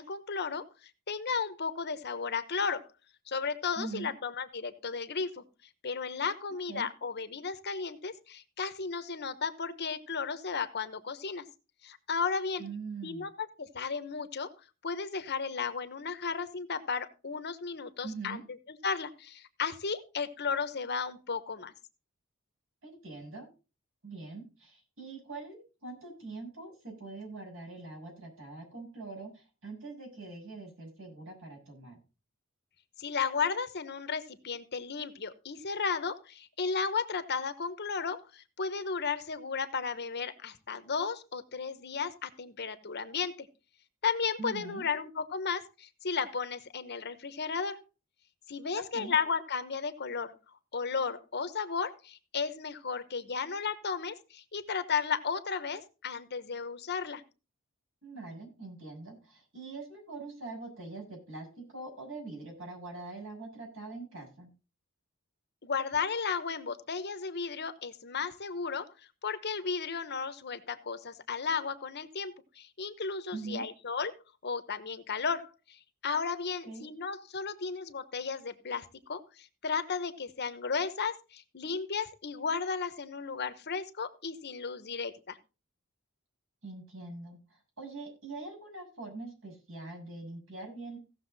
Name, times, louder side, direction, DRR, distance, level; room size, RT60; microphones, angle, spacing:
voice 1, 0.0-2.9 3.3-5.4 5.8-11.4 11.8-12.6 13.0-14.5 14.8-18.4 18.7-21.7 33.0-43.5 44.0-47.8 48.5-50.3 50.7-57.2 65.6-68.9 69.2-74.1 74.4-85.4, left 5 dB, 50° left, 11 dB, 1.1 m, -34 dB
voice 2, 3.8-4.1 6.7-6.9 12.6-13.3 18.0-18.4 22.8-23.5 24.0-32.0 44.4-44.8 48.8-49.1 58.0-64.5 73.3-73.6 76.6-76.9 86.6-91.0, right 3 dB, 65° right, 1 dB, 6.6 m, -43 dB
16.5 x 6.7 x 4.1 m, 0.32 s
head